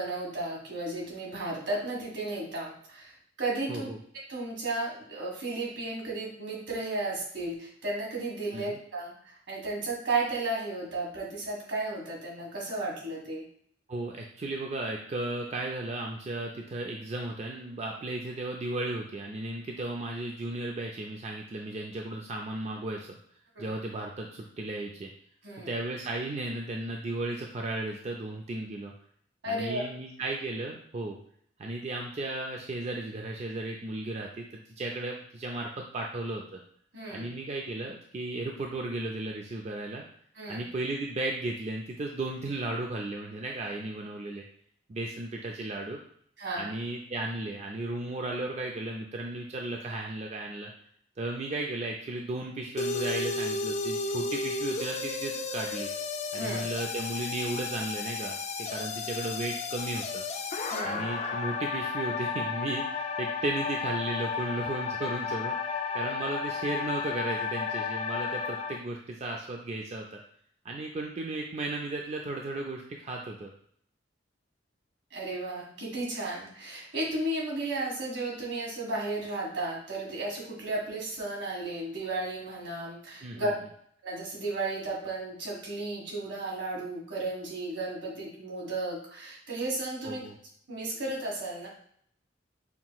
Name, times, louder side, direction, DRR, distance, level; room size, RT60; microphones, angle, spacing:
voice 1, 0.0-3.9 4.3-13.4 23.5-23.7 25.4-25.7 29.4-29.8 36.9-37.3 40.3-40.7 46.4-46.8 56.3-56.6 60.7-61.0 75.1-83.5 84.0-90.2 90.7-91.7, right 2 dB, 75° right, -3 dB, 1.7 m, -34 dB
voice 2, 13.9-23.2 23.6-25.1 25.7-28.9 29.5-31.2 31.6-34.5 34.8-36.6 37.1-40.0 40.5-44.4 44.9-46.0 46.6-50.7 51.2-55.9 56.3-60.2 60.8-70.2 70.6-73.5 83.2-83.5 90.0-90.3, right 2 dB, 35° right, 1 dB, 0.4 m, -35 dB
sound 1, 52.8-68.8, left 4 dB, 35° left, 0.4 m, -33 dB
5.8 x 2.9 x 2.3 m, 0.64 s
head